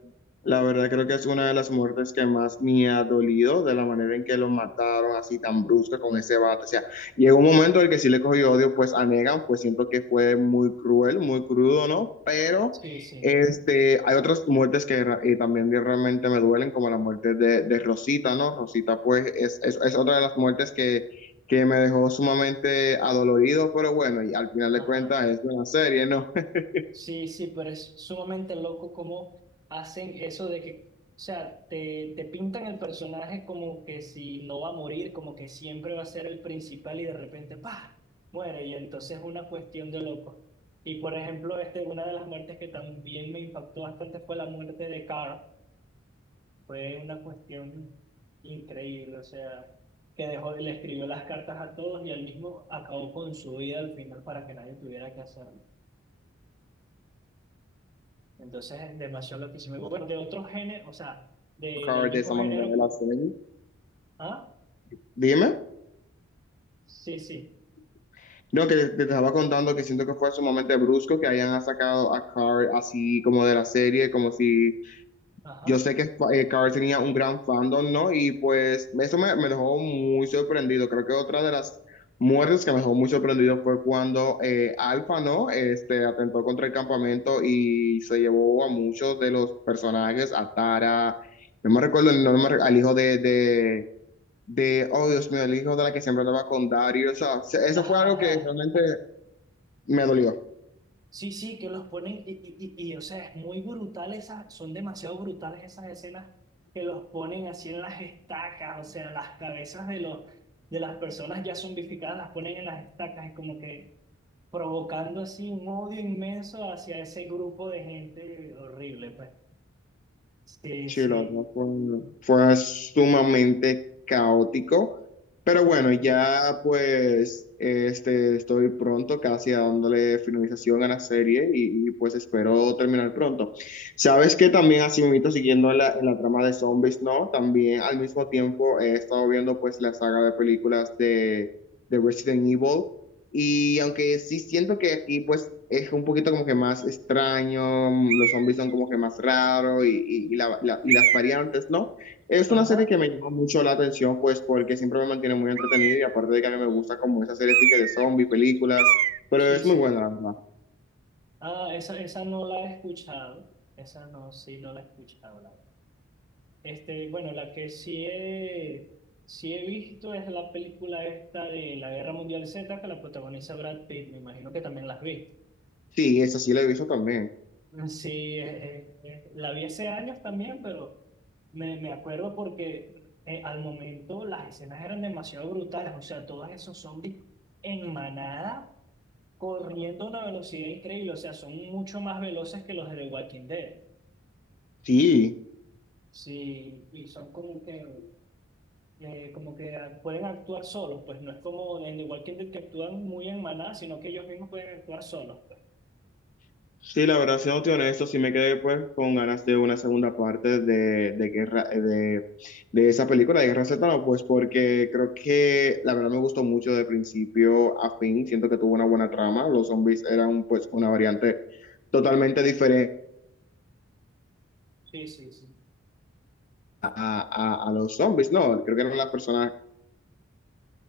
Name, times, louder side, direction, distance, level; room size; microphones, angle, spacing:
voice 1, 0.4-12.7 13.2-21.0 21.5-26.8 61.9-63.3 65.2-65.6 68.5-75.0 75.7-81.7 82.2-91.2 91.6-93.8 94.5-99.0 99.9-100.4 120.9-123.8 124.1-124.9 125.5-141.5 141.9-142.9 143.3-145.4 145.7-158.9 159.3-160.3 176.0-177.3 194.9-195.3 206.8-221.4 221.9-222.9 226.8-229.5, left 4 dB, 40° left, 0.3 m, -23 dB
voice 2, 12.7-13.4 24.8-25.1 26.9-29.3 29.7-30.8 31.2-37.9 38.3-40.3 40.8-45.4 46.7-47.9 48.4-49.7 50.2-55.6 58.4-61.2 61.6-62.9 64.2-64.5 66.9-67.5 75.4-75.8 97.7-98.5 101.1-106.3 106.7-110.4 110.7-113.9 114.5-119.3 120.5-121.4 125.8-125.9 152.5-152.9 159.4-159.9 161.4-163.4 163.8-165.6 166.6-168.9 169.3-175.3 177.7-180.9 181.5-182.9 183.3-187.2 187.6-188.7 189.4-193.8 196.1-198.0 199.0-205.4 224.9-225.6, right 2 dB, 20° right, 0.7 m, -37 dB
sound 1, 148.1-148.5 149.3-149.4 150.9-151.4 155.6-156.1 157.5-158.1 158.3-158.5 158.8-159.2, right 14 dB, 85° right, 0.3 m, -21 dB
14.0 x 11.0 x 2.8 m
head